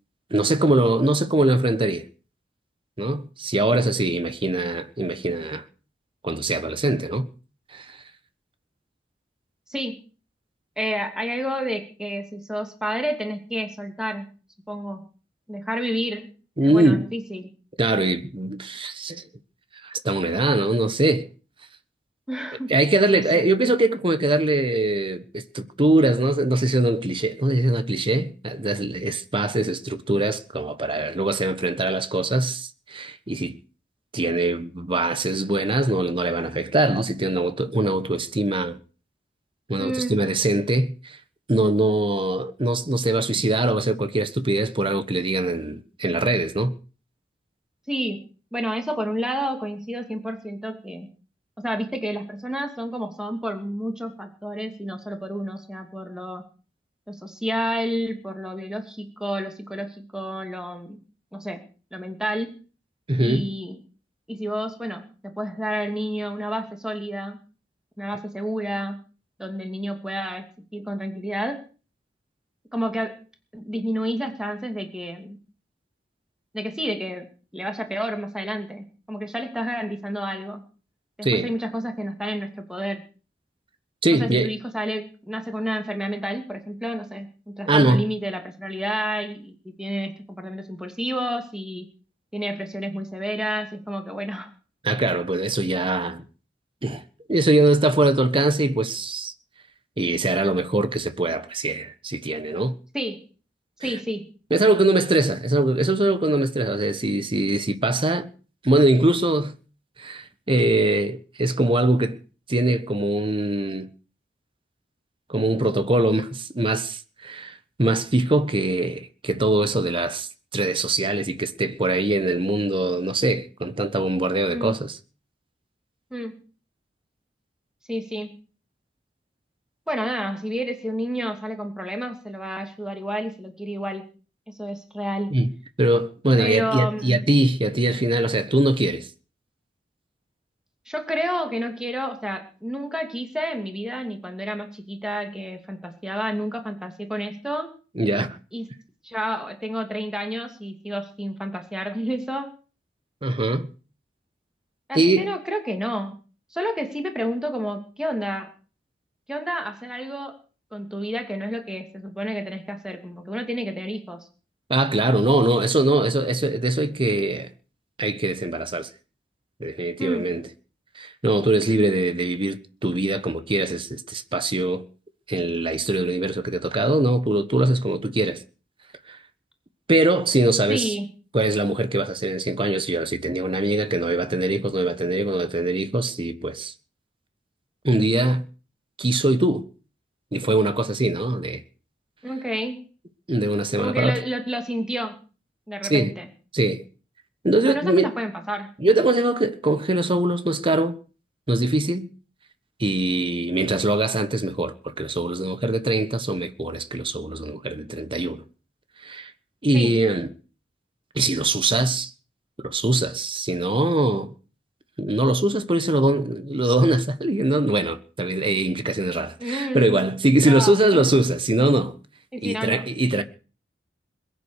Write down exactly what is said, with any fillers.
No sé cómo lo, no sé cómo lo enfrentaría, ¿no? Si ahora es así, imagina, imagina cuando sea adolescente, ¿no? Sí, eh, hay algo de que si sos padre tenés que soltar, supongo, dejar vivir. Bueno, Mm, difícil. claro, y pff, hasta una edad, ¿no? No sé. Hay que darle, eh, yo pienso que hay como que darle estructuras, ¿no? No sé si es un cliché, no sé si es un cliché, darle espacios, estructuras como para luego se va a enfrentar a las cosas y si tiene bases buenas no, no le van a afectar, ¿no? Si tiene una, auto- una autoestima, una autoestima Mm, decente, no, no, no, no se va a suicidar o va a hacer cualquier estupidez por algo que le digan en, en las redes, ¿no? sí, bueno, eso por un lado coincido cien por ciento que, o sea, viste que las personas son como son por muchos factores y no solo por uno, o sea, por lo, lo social, por lo biológico, lo psicológico, lo, no sé, lo mental. Ujú. Y, y si vos, bueno, te puedes dar al niño una base sólida, una base segura, donde el niño pueda existir con tranquilidad, como que disminuís las chances de que de que sí, de que le vaya peor más adelante. Como que ya le estás garantizando algo. Después hay Sí, muchas cosas que no están en nuestro poder. No sí, sé, si tu ye- hijo sale, nace con una enfermedad mental, por ejemplo, no sé, un ah, trastorno no. límite de la personalidad y, y tiene estos comportamientos impulsivos y tiene depresiones muy severas, y es como que, bueno, Ah, claro, pues eso ya. Eso ya no está fuera de tu alcance y pues, y se hará lo mejor que se pueda, pues si, si tiene, ¿no? sí, sí, sí. Es algo que no me estresa, es algo, eso es algo que no me estresa, o sea, si, si, si pasa, bueno, incluso eh, es como algo que tiene como un, como un protocolo más, más, más fijo que, que todo eso de las redes sociales y que esté por ahí en el mundo, no sé, con tanta bombardeo de Mm, cosas. mm, sí, sí. Bueno, nada, si viene, si un niño sale con problemas, se lo va a ayudar igual y se lo quiere igual. Eso es real. Mm. Pero bueno, y a, y Pero a- y a mm, ti, y a ti al final, o sea, tú no quieres. yo creo que no quiero, o sea, nunca quise en mi vida, ni cuando era más chiquita que fantaseaba, nunca fantaseé con esto. Ya. Y ya tengo treinta años y sigo sin fantasear con eso. Ajá. Así que Y no, creo que no. Solo que sí me pregunto como, ¿qué onda? ¿Qué onda hacer algo con tu vida que no es lo que se supone que tenés que hacer? Como que uno tiene que tener hijos. ah, claro, no, no, eso no, eso, eso, de eso hay que, hay que desembarazarse, Mm, definitivamente. No, tú eres libre de, de vivir tu vida como quieras, es este espacio en la historia del universo que te ha tocado, no, tú, lo- tú lo haces como tú quieras. Pero si no sabes sí, cuál es la mujer que vas a ser en cinco años, y yo sí tenía una amiga que no iba a tener hijos, no iba a tener hijos, no iba a tener hijos, y pues un día quiso y tú. Y fue una cosa así, ¿no? De, ok. de una Como semana que para lo, otra. lo, lo sintió de Sí, repente. sí. Entonces, Bueno, yo, esas cosas mi- pueden pasar. yo te aconsejo que coger los óvulos, no es caro, no es difícil, y mientras lo hagas antes, mejor, porque los óvulos de una mujer de treinta son mejores que los óvulos de una mujer de treinta Y, uno. Y, Sí. eh, y si los usas, los usas. Si no, no los usas, por eso lo, don- lo donas a alguien, ¿no? Bueno, también hay implicaciones raras, pero Mm, igual, si, si los no, usas, los usas, si no, no. y si Y, no, tra- no. y, tra-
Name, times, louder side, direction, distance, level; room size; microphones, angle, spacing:
voice 1, 0.3-2.0 3.0-5.6 6.2-7.3 7.7-8.0 16.6-17.1 17.8-19.2 19.8-21.3 22.7-33.6 34.1-38.8 39.7-41.2 41.5-46.8 63.1-63.5 81.2-81.5 84.0-84.5 87.7-88.0 94.8-96.2 96.8-97.0 97.3-99.3 100.0-102.8 103.8-104.0 104.5-108.3 108.6-109.5 110.0-112.2 112.5-113.9 115.3-125.0 135.3-135.5 135.8-139.1 147.9-148.4 153.2-153.7 154.9-155.3 164.7-167.5 168.0-168.9 169.6-170.5 170.9-174.9 175.3-178.4 179.1-179.2 179.9-180.9 181.3-186.7 187.8-188.4 189.0-189.6 190.3-191.6 193.3-194.2 195.8-196.1 196.5-196.8 197.4-198.1 198.8-201.0 201.5-202.1 202.8-208.4 209.0-209.3 209.6-210.3 211.1-212.1 212.6-214.3 215.0-221.9 222.4-223.2, right 2 dB, 30° right, 1.3 m, -22 dB
voice 2, 10.8-14.3 14.7-15.0 15.5-16.3 16.6-17.4 22.3-22.7 23.1-23.5 39.8-40.2 43.3-43.4 47.9-48.2 48.5-51.1 51.6-56.4 57.1-61.0 61.3-61.6 61.9-62.5 63.2-63.8 64.3-67.4 68.0-69.0 69.4-70.4 70.7-71.6 72.7-73.2 73.5-75.4 76.5-77.3 77.5-80.6 81.2-83.0 84.1-91.9 92.3-94.5 102.9-103.3 103.8-104.3 124.5-124.8 126.1-126.4 127.9-128.4 129.9-134.1 134.5-135.3 136.4-137.3 140.9-147.7 148.5-148.7 149.0-152.5 154.9-156.2 156.5-158.5 159.3-160.4 160.7-164.3 170.0-170.3 180.7-181.0 192.2-192.8 193.8-195.2 195.7-196.2 197.7-198.7 209.7-209.9 219.4-220.1 220.4-221.0 222.3-222.8, equal, 5° right, 2.6 m, -30 dB
21.5 x 10.0 x 6.6 m
head